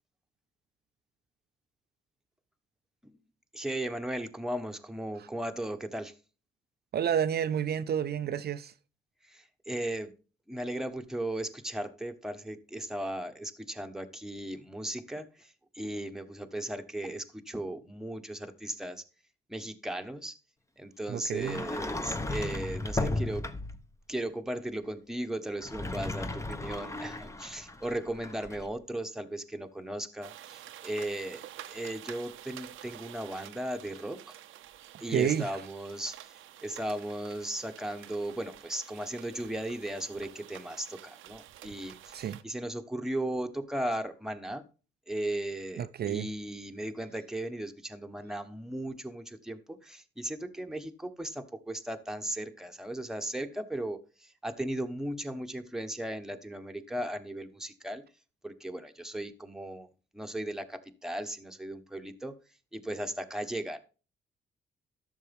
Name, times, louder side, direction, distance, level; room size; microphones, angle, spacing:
voice 1, 3.5-6.1 9.3-10.1 10.5-15.5 15.7-19.0 19.5-20.4 20.8-23.5 24.1-31.4 31.7-34.3 35.0-36.1 36.6-44.6 45.1-54.0 54.4-58.0 58.4-59.9 60.1-62.3 62.7-63.8, right 1 dB, ahead, 1.2 m, -36 dB
voice 2, 6.9-8.7 21.1-21.6 35.1-35.7 42.1-42.4 45.8-46.3, right 9 dB, 55° right, 0.5 m, -30 dB
Sliding door, 21.4-23.9 25.5-28.7, left 2 dB, 15° left, 1.0 m, -35 dB
sound 1, 30.2-42.4, right 13 dB, 85° right, 0.8 m, -49 dB
12.0 x 6.8 x 3.5 m
cardioid pair, 90°, 20 cm